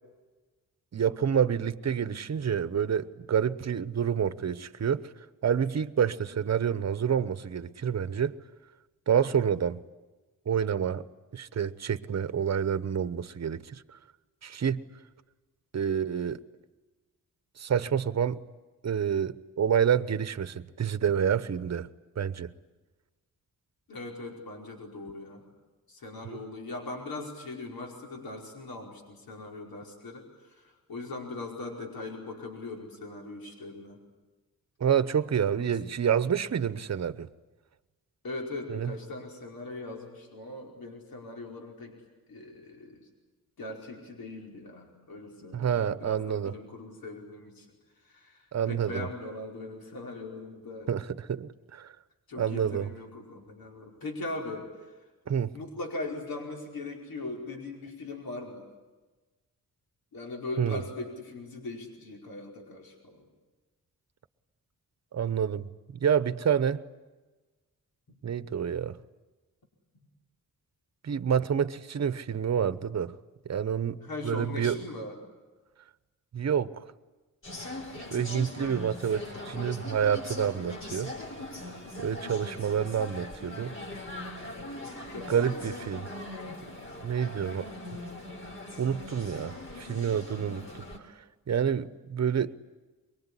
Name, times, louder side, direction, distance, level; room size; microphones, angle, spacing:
voice 1, 0.9-5.0 5.4-8.4 9.1-9.8 10.5-11.0 11.3-14.0 14.4-14.8 15.7-16.4 17.6-18.4 18.8-21.9 22.2-22.5 26.2-26.4 34.8-37.3 38.7-38.9 45.5-46.5 48.5-49.1 50.9-51.9 52.4-52.9 55.3-55.5 60.6-60.8 65.1-65.7 66.0-66.8 68.2-69.0 71.0-73.1 73.4-74.8 76.3-76.9 78.1-81.1 82.0-83.7 85.3-86.1 87.0-87.7 88.8-90.8 91.5-92.5, right 8 dB, 50° right, 1.0 m, -28 dB
voice 2, 23.9-25.5 25.9-34.0 35.5-35.8 38.2-42.0 42.3-43.1 43.6-47.7 48.0-50.9 52.3-55.0 55.5-58.7 60.1-63.3 74.0-75.2 84.9-85.6, left 2 dB, 90° left, 5.0 m, -40 dB
sound 1, 77.4-91.0, left 2 dB, 35° left, 4.0 m, -41 dB
24.0 x 23.0 x 9.9 m
wide cardioid pair, 125°, 34 cm